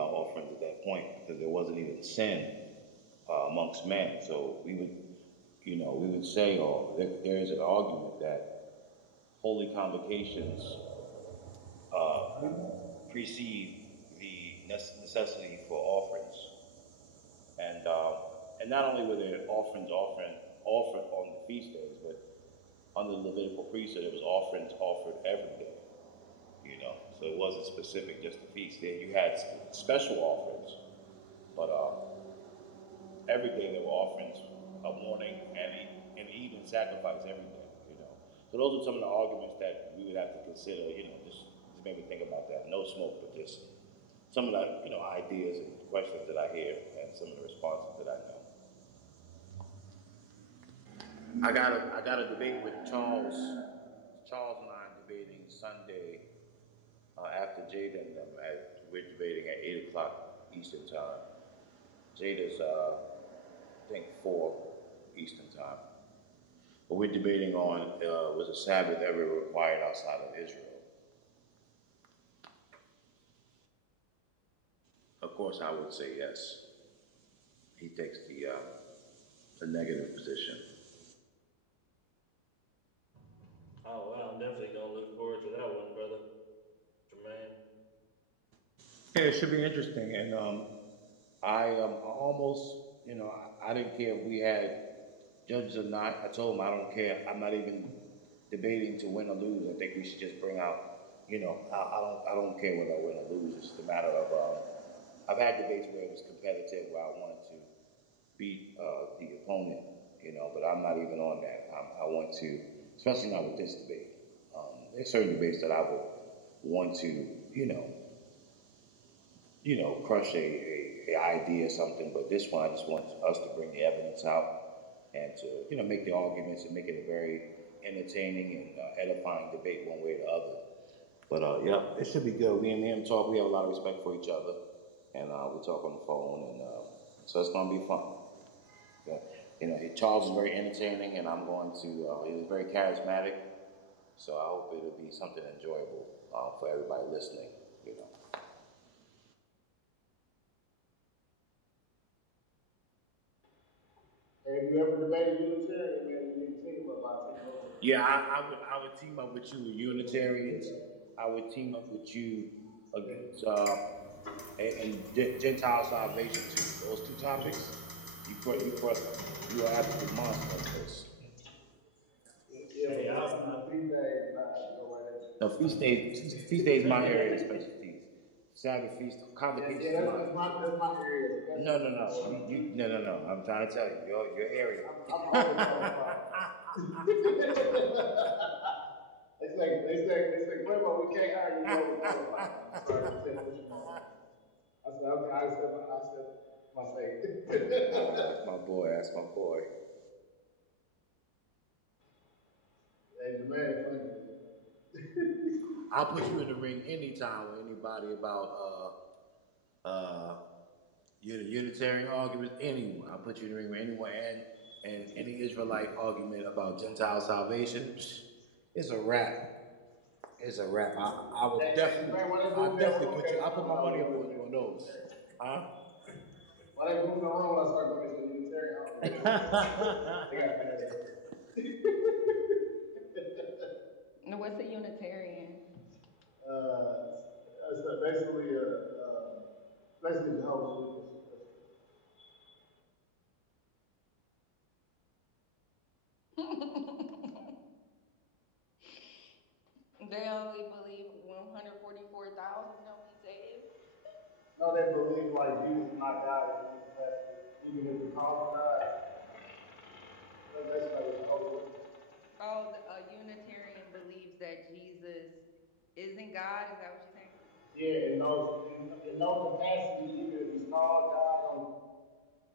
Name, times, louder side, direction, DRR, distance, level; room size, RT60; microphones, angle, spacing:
voice 1, 0.0-2.5 3.3-4.9 5.6-8.4 9.4-16.5 16.8-18.2 18.5-22.2 22.9-43.6 44.3-48.4 49.3-56.2 57.2-58.6 58.9-60.1 60.5-61.4 62.1-64.6 65.1-65.8 66.9-70.8 75.4-76.6 77.8-78.7 79.6-81.1 88.8-90.6 91.4-92.8 93.1-94.7 95.5-97.9 98.5-100.8 101.3-107.6 108.4-109.8 110.2-112.6 113.0-114.1 114.5-116.0 116.6-117.9 119.6-124.4 125.1-127.4 127.8-130.6 131.3-134.6 135.1-136.9 137.3-138.1 138.7-143.4 144.2-146.0 146.3-147.5 147.8-148.4 157.4-160.7 161.2-162.4 162.9-163.8 164.6-167.7 168.3-169.0 169.5-171.0 172.6-172.7 175.4-178.0 178.6-180.2 181.6-184.8 185.3-187.0 191.6-192.5 193.7-194.0 197.9-199.7 205.9-208.9 209.8-210.4 211.2-214.4 214.7-218.2 218.7-219.3 220.4-222.1 222.5-222.9 223.3-225.0 225.4-225.6 226.0-226.2 229.0-230.4 231.1-231.4, right 6 dB, 70° right, 7 dB, 1.1 m, -35 dB
voice 2, 83.1-86.2 87.1-87.6 171.2-171.3 172.9-173.6 176.8-177.1, right 1 dB, 45° right, 1 dB, 0.5 m, -40 dB
voice 3, 154.4-157.7 159.9-160.8 163.0-163.2 164.2-164.5 164.8-164.9 166.4-166.5 167.4-167.5 168.5-168.9 171.4-171.5 172.5-175.2 179.6-181.6 182.1-182.7 182.9-183.2 184.8-186.2 187.1-188.7 189.4-192.5 192.8-194.0 194.8-196.2 196.7-197.1 197.5-198.3 203.1-204.4 204.9-205.8 206.2-206.3 214.6-215.1 221.0-221.1 221.6-221.7 222.1-225.0 226.1-226.2 226.8-229.9 230.3-230.9 231.5-232.6 233.1-233.7 236.4-237.1 237.5-239.4 240.0-241.0 242.2-242.3 254.6-261.8 267.7-271.6, left 2 dB, 25° left, 1 dB, 1.5 m, -33 dB
sound 1, 163.4-170.8, right 1 dB, 15° right, 1.1 m, -42 dB
voice 4, 234.2-236.0 246.3-247.5 248.8-249.4 249.9-253.6 254.0-254.1 262.4-265.3 266.0-267.3, left 5 dB, 75° left, 6 dB, 1.7 m, -43 dB
14.5 x 7.1 x 4.4 m, 1.5 s
omnidirectional pair, 2.1 m